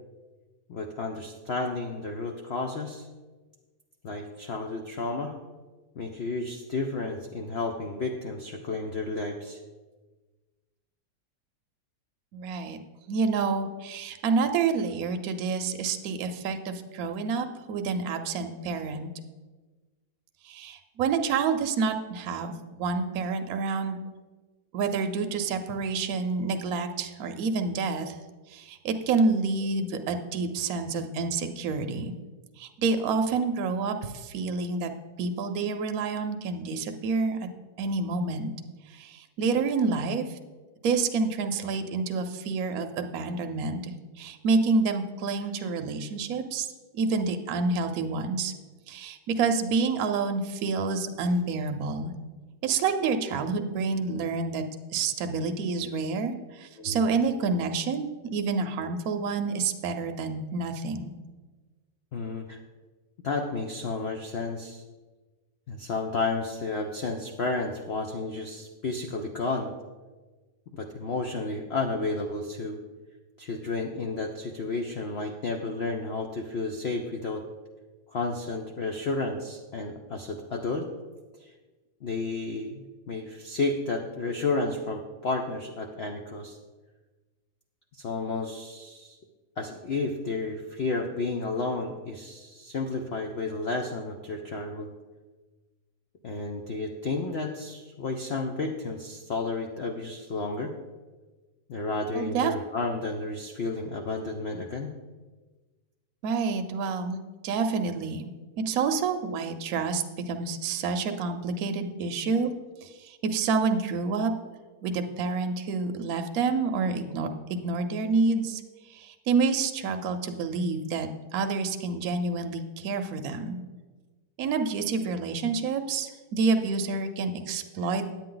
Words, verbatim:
But understanding the root causes, like childhood trauma, make a huge difference in helping victims reclaim their lives. Right. You know, another layer to this is the effect of growing up with an absent parent. When a child does not have one parent around, whether due to separation, neglect, or even death, it can leave a deep sense of insecurity. They often grow up feeling that people they rely on can disappear at any moment. Later in life, this can translate into a fear of abandonment, making them cling to relationships, even the unhealthy ones, because being alone feels unbearable. It's like their childhood brain learned that stability is rare, so any connection, even a harmful one, is better than nothing. Hmm, that makes so much sense. And sometimes the absent parent wasn't just physically gone, but emotionally unavailable too. Children in that situation might never learn how to feel safe without constant reassurance, and as an adult, they may seek that reassurance from partners at any cost. It's almost as if their fear of being alone is simplified by the lesson of their childhood. And do you think that's why some victims tolerate abuse longer? They rather Well, def- endure harm than risk feeling abandonment again? right. Well, definitely. It's also why trust becomes such a complicated issue. If someone grew up with a parent who left them or ignore, ignored their needs, they may struggle to believe that others can genuinely care for them. In abusive relationships, the abuser can exploit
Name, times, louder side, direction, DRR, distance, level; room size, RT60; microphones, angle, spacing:
voice 1, 0.7-3.1 4.0-5.3 6.0-9.6 56.8-57.0 62.1-62.6 63.2-64.8 65.7-69.7 70.7-72.8 73.4-77.4 78.1-80.9 81.4-81.5 82.0-86.6 88.0-89.2 89.6-94.9 96.2-100.7 101.7-104.9, left 3 dB, 65° left, 2 dB, 0.6 m, -32 dB
voice 2, 12.3-12.8 13.1-19.1 20.4-24.0 24.7-28.2 28.5-32.2 32.6-34.9 35.2-37.5 37.8-38.5 38.9-40.4 40.8-46.7 46.9-48.5 48.9-52.1 52.6-54.6 54.9-61.1 102.1-102.5 106.2-112.5 112.8-114.3 114.8-118.6 118.9-123.6 124.4-128.0, right 4 dB, 65° right, 6 dB, 1.0 m, -28 dB
9.3 x 8.7 x 3.8 m, 1.3 s
omnidirectional pair, 1.9 m